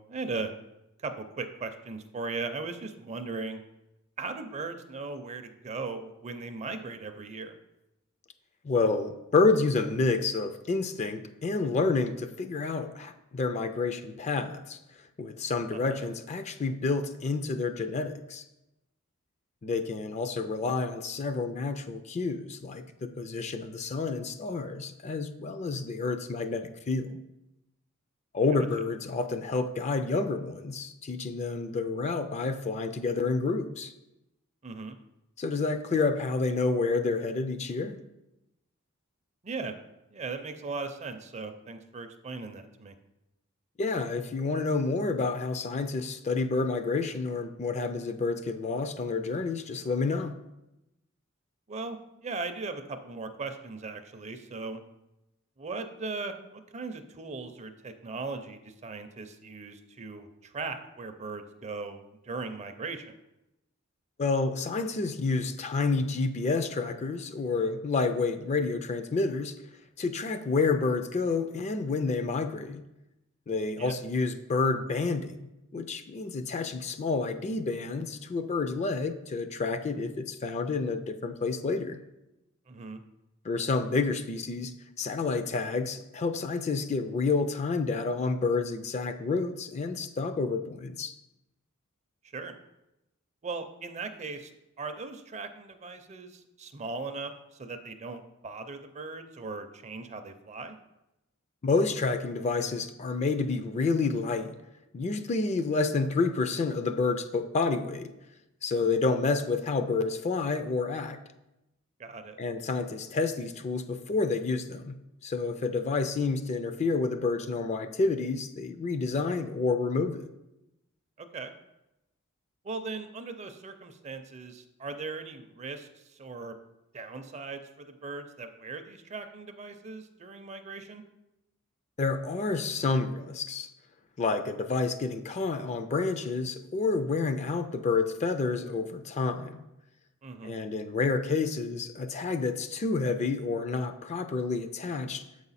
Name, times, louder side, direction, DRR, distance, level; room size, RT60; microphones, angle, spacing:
voice 1, 0.1-0.5 1.0-3.6 4.2-7.5 15.7-16.0 34.6-35.0 39.4-39.7 40.1-43.0 51.7-54.8 55.6-63.2 73.8-73.9 82.7-83.0 92.3-92.5 93.4-100.8 112.0-112.4 121.2-121.5 122.6-126.6 126.9-131.0 140.2-140.6, right 3 dB, 35° right, 8 dB, 0.5 m, -38 dB
voice 2, 8.6-14.8 15.2-18.4 19.6-27.2 28.3-33.9 35.4-38.0 43.8-50.3 64.2-69.6 70.0-72.8 73.5-75.4 75.7-82.0 83.4-91.1 101.6-104.6 104.9-108.1 108.6-111.2 112.4-115.0 115.2-120.3 132.0-133.7 134.2-139.6 140.4-145.2, left 3 dB, 35° left, 9 dB, 0.4 m, -29 dB
7.4 x 4.8 x 4.1 m, 0.93 s
head